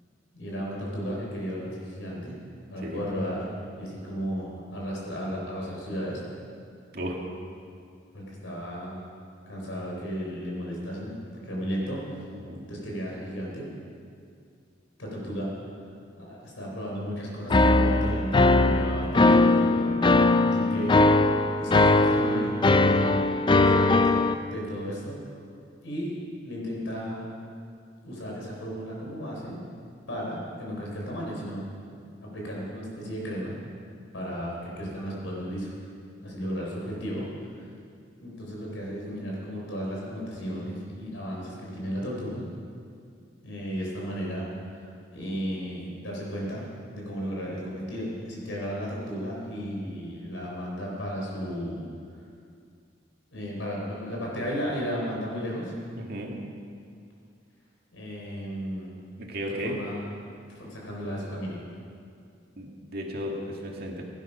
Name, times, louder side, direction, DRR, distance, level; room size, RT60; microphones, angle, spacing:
voice 1, 0.3-2.3 2.7-3.5 3.8-6.2 8.1-9.0 9.5-11.1 11.4-12.0 12.7-13.6 15.0-15.5 16.2-19.9 20.4-20.9 21.6-23.3 23.7-24.2 24.5-25.2 25.8-26.2 26.4-27.2 28.0-29.6 30.1-31.6 32.2-33.6 34.1-35.7 36.2-37.2 37.5-37.6 38.2-42.5 43.4-46.6 46.9-51.9 53.3-55.7 57.9-58.9 59.6-60.0 60.6-61.6, equal, 80° left, -3 dB, 4.1 m, -34 dB
sound 1, 17.5-24.3, left 2 dB, 25° left, 0.4 m, -20 dB
voice 2, 56.0-56.4 59.2-59.8 62.6-64.0, equal, 55° right, 0 dB, 2.0 m, -34 dB
17.0 x 9.2 x 5.7 m, 2.3 s
head